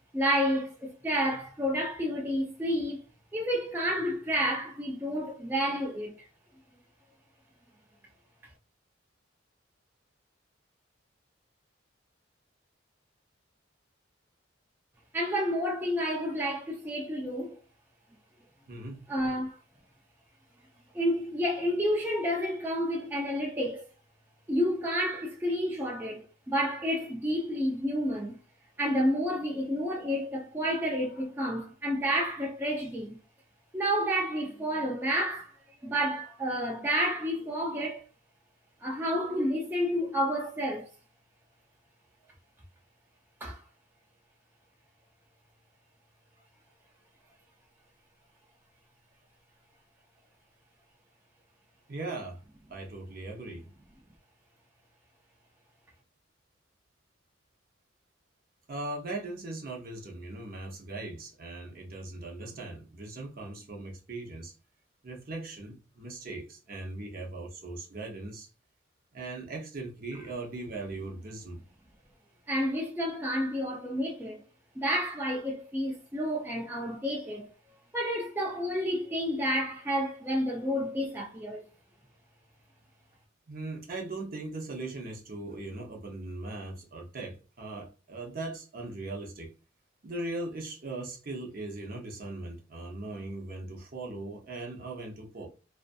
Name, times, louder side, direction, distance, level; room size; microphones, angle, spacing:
voice 1, 0.1-3.0 3.3-6.1 15.1-17.6 19.1-19.6 20.9-23.8 24.5-28.4 28.8-33.2 33.7-35.5 35.8-38.0 38.8-40.9 43.4-43.6 72.5-74.4 74.8-77.5 77.9-81.6, equal, 10° right, 0.4 m, -30 dB
voice 2, 18.7-19.1 51.9-52.4 52.7-53.7 58.7-64.5 65.0-68.5 69.1-71.6 83.5-89.5 90.0-95.5, right 2 dB, 50° right, 0.7 m, -39 dB
2.5 x 2.4 x 2.2 m
head